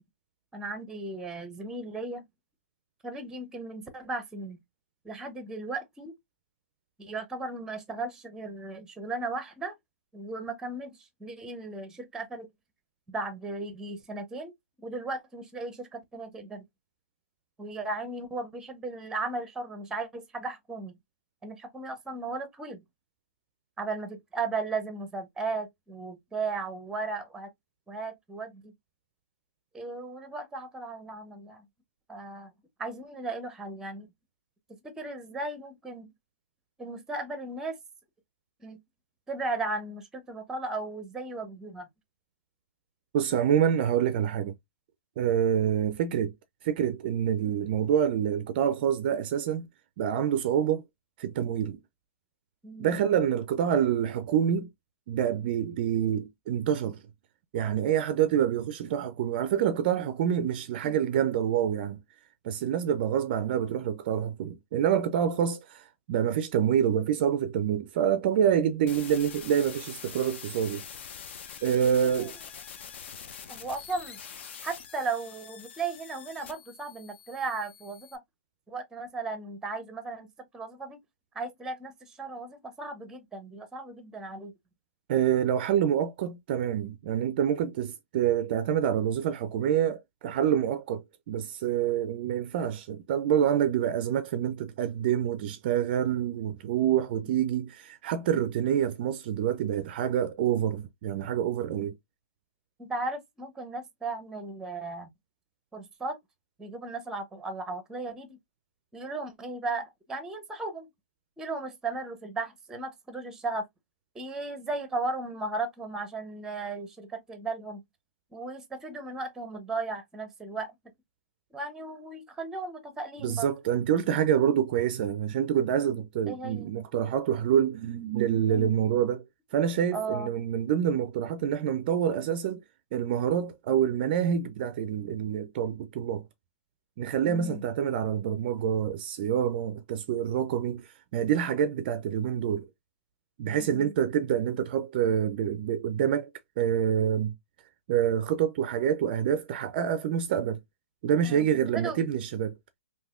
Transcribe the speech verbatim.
أنا عندي آه، زميل ليا خريج يمكن من سبع سنين لحد دلوقتي، يعتبر ما اشتغلش غير شغلانة واحدة وما كملش، لقي الشركة قفلت بعد يجي سنتين، ودلوقتي مش لاقي شركة تانية تقبل. ويعني هو بيحب العمل الحر، مش عايز حاجة حكومي، ان الحكومي اصلا موال طويل، عبال ما تتقبل لازم مسابقات وبتاع وورق وهات وهات وودي إيه، ودلوقتي عطل عن العمل يعني. آه عايزين نلاقي له حل يعني. تفتكر ازاي ممكن في المستقبل الناس تبعد عن مشكلة البطالة، او ازاي يواجهوها؟ بص، عموما هقول لك على حاجه. آه، فكره فكره ان الموضوع ال- القطاع الخاص ده اساسا بقى عنده صعوبه في التمويل. ده مم. خلى ان القطاع الحكومي بقى بي بي انتشر. يعني اي حد دلوقتي بقى بيخش القطاع الحكومي. وعلى فكره القطاع الحكومي مش الحاجه الجامده الواو يعني، بس الناس بيبقى غصب عنها بتروح للقطاع الحكومي. انما القطاع الخاص بقى ما فيش تمويل وبقى فيه صعوبه في التمويل، فطبيعي جدا جدا ان انت تلاقي ما فيش استقرار اقتصادي. آه، هو اصلا حتى لو بتلاقي هنا وهنا برضه صعب انك تلاقي في وظيفة في وقت مثلا انت عايزه، مثلا انت سبت الوظيفة دي عايز تلاقي في نفس الشهر وظيفة، صعب جدا، بيبقى صعب جدا عليك. آه، لو حل مؤقت تمام، يعني انت ممكن تست... تعتمد على الوظيفة الحكومية كحل مؤقت، بس آه، ما ينفعش. انت برضه عندك بيبقى أزمات في ان انت تقدم وتشتغل وتروح وتيجي. حتى الروتينية في مصر دلوقتي بقت حاجة اوفر، يعني حاجة اوفر قوي. انت عارف ممكن ناس تعمل آه، كورسات، بيجيبوا الناس العط- العواطلية دي, دي بيقول لهم ايه بقى، يعني ينصحوهم، يقول لهم استمروا في البحث، ما تفقدوش الشغف، إيه ازاي يطوروا من مهاراتهم عشان آه، الشركات تقبلهم، ويستفيدوا من وقتهم الضايع في نفس الوقت يعني، ويخليهم متفائلين برضه. بالظبط، انت قلت حاجة برضو كويسة، عشان انت كنت عايزة تت- ايه هي؟ مقترحات وحلول لل- مم. للموضوع ده. فانا شايف ان اه. من من ضمن المقترحات ان احنا نطور اساسا المهارات او المناهج بتاعت ال- ال- الطل- الطلاب. نخليها مثلا مم. تعتمد على البرمجة، الصيانة، التسويق الرقمي. ما هي دي الحاجات بتاعت اليومين دول، بحيث ان مم. انت تبدأ ان انت تحط آه، ب- ب- قدامك آه، آه، خطط وحاجات واهداف تحققها في المستقبل. وده مش مم. هيجي غير لما يستفيدوا تبني الشباب.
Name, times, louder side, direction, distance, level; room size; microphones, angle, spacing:
voice 1, 0.5-2.2 3.0-4.6 5.0-6.1 7.0-9.7 10.1-12.5 13.1-14.5 14.8-16.6 17.6-20.9 21.4-22.8 23.8-27.5 27.9-28.7 29.7-31.6 32.1-32.5 32.8-34.1 34.7-36.1 36.8-37.8 38.6-38.8 39.3-41.9 52.6-53.0 72.1-72.3 73.5-74.2 74.6-78.2 78.7-81.0 81.3-84.5 102.8-105.1 105.7-106.2 106.6-108.4 108.9-110.9 111.4-113.7 114.1-117.8 118.3-120.7 121.5-123.5 126.3-126.7 128.5-128.8 129.9-130.3 137.3-137.6 151.2-152.1, right 3 dB, 10° right, 0.7 m, -36 dB
voice 2, 43.1-44.5 45.2-46.3 46.6-49.7 50.0-50.8 51.2-51.8 52.8-54.7 55.1-57.0 57.5-62.0 62.4-70.8 71.6-72.3 85.1-101.9 123.2-129.2 129.5-132.6 132.9-136.2 137.0-142.7 143.4-146.3 146.6-147.3 147.9-150.6 151.0-152.5, right 9 dB, 45° right, 0.4 m, -27 dB
sound 1, 68.9-78.2, left 7 dB, 55° left, 0.7 m, -45 dB
3.3 x 2.7 x 2.3 m
hypercardioid pair, 140°, 7 cm